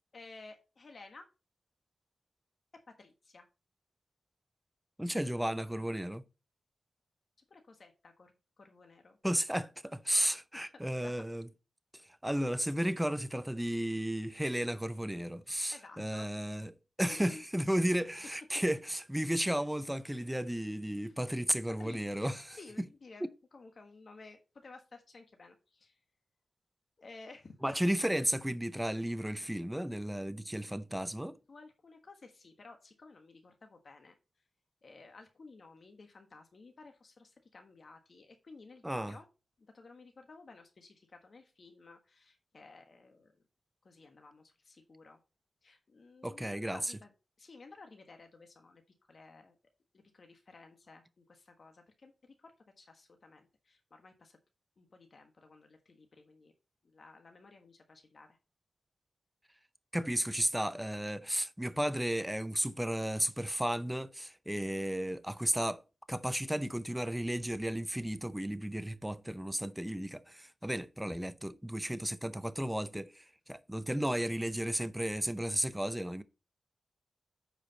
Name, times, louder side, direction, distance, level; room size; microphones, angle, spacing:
voice 1, 0.1-1.3 2.9-3.5 7.5-9.2 10.5-10.7 11.0-11.2 15.7-16.3 17.0-17.4 21.7-23.2 23.5-26.0 27.0-27.6 31.5-34.1 34.8-39.2 39.6-43.3 43.8-45.2 45.6-47.1 47.4-48.8 49.1-49.6 49.9-54.4 54.8-56.5 56.8-58.4, left 3 dB, 55° left, 1.3 m, -54 dB
voice 2, 5.0-6.2 9.2-11.5 12.2-16.7 17.0-22.4 27.6-31.4 38.8-39.2 46.2-46.8 59.9-65.8 66.1-76.2, equal, 5° right, 0.6 m, -33 dB
9.2 x 5.0 x 4.0 m
wide cardioid pair, 95°, 0 cm